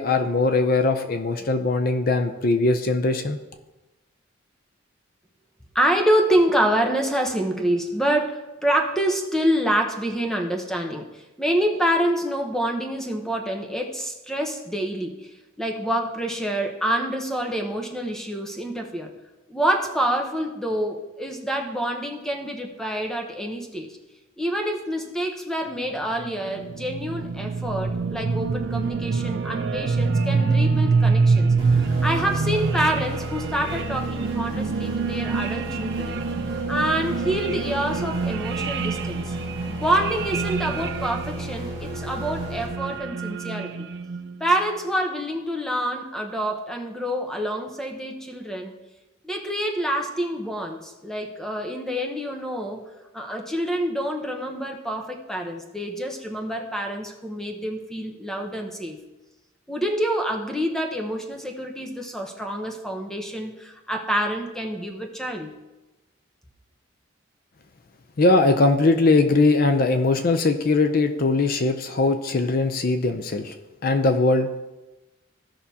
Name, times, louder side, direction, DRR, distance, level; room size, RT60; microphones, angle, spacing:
voice 1, 0.0-3.4 68.2-73.5 73.8-74.5, left 3 dB, 50° left, 7 dB, 0.5 m, -20 dB
voice 2, 5.7-15.3 15.6-19.1 19.5-23.9 24.4-36.2 36.7-39.3 39.8-43.9 44.4-48.7 49.2-52.8 53.1-59.0 59.7-65.5, right 1 dB, 5° left, 2 dB, 0.8 m, -27 dB
sound 1, 26.0-44.4, right 4 dB, 55° right, 0.4 m, -26 dB
sound 2, 31.6-43.3, left 1 dB, 25° left, 2.6 m, -35 dB
15.5 x 5.8 x 2.8 m, 1.1 s
head